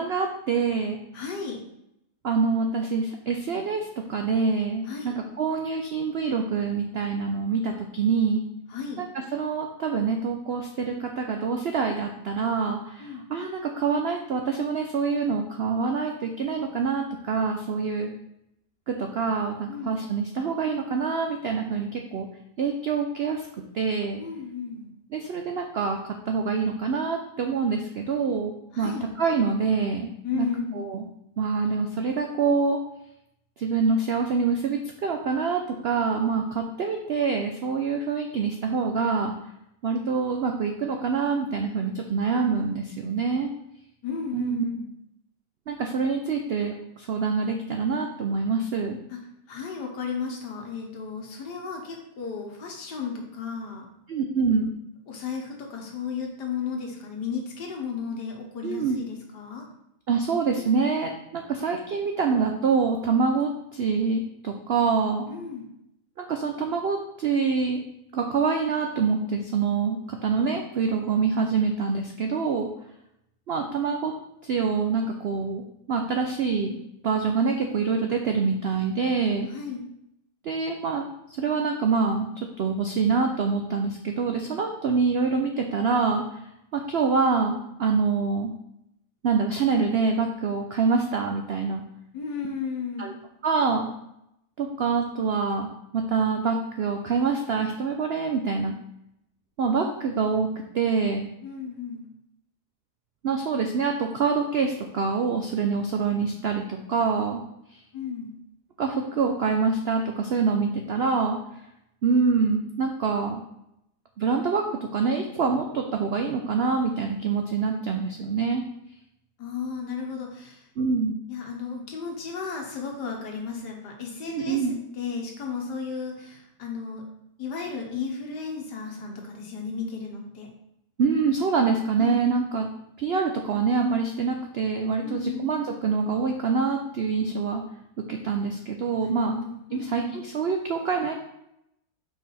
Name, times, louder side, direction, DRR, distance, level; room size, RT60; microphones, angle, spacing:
voice 1, 0.0-1.0 2.2-8.5 9.0-9.1 9.3-18.1 18.9-22.3 22.6-23.4 23.7-24.2 25.1-26.0 26.3-30.5 30.7-31.0 31.4-32.8 33.6-39.3 39.8-43.5 44.3-44.6 45.7-49.0 54.1-54.7 58.6-59.0 60.1-65.3 66.3-67.8 68.1-72.7 73.5-74.1 74.4-76.8 77.0-79.5 80.4-81.1 81.4-86.2 86.7-88.5 89.2-91.8 93.0-93.1 93.4-93.9 94.6-98.8 99.6-100.5 100.7-101.3 103.2-107.4 108.8-111.4 112.0-113.4 114.2-118.6 120.8-121.2 124.3-124.8 131.0-132.7 133.0-137.6 138.1-139.4 139.7-141.1, right 5 dB, 80° right, 3 dB, 0.5 m, -25 dB
voice 2, 1.1-1.6 4.9-5.2 8.7-9.0 13.0-13.2 19.7-20.0 24.2-24.9 28.7-29.1 30.2-30.8 44.0-44.9 49.1-49.2 49.5-53.9 55.1-59.7 65.3-65.7 79.5-79.8 92.1-93.2 101.4-102.1 107.9-108.3 119.4-120.6 121.3-127.0 127.4-130.5 132.0-132.2 135.0-135.6 139.0-140.2, left 5 dB, 80° left, 1 dB, 1.8 m, -34 dB
5.8 x 4.7 x 4.1 m, 0.80 s
omnidirectional pair, 1.8 m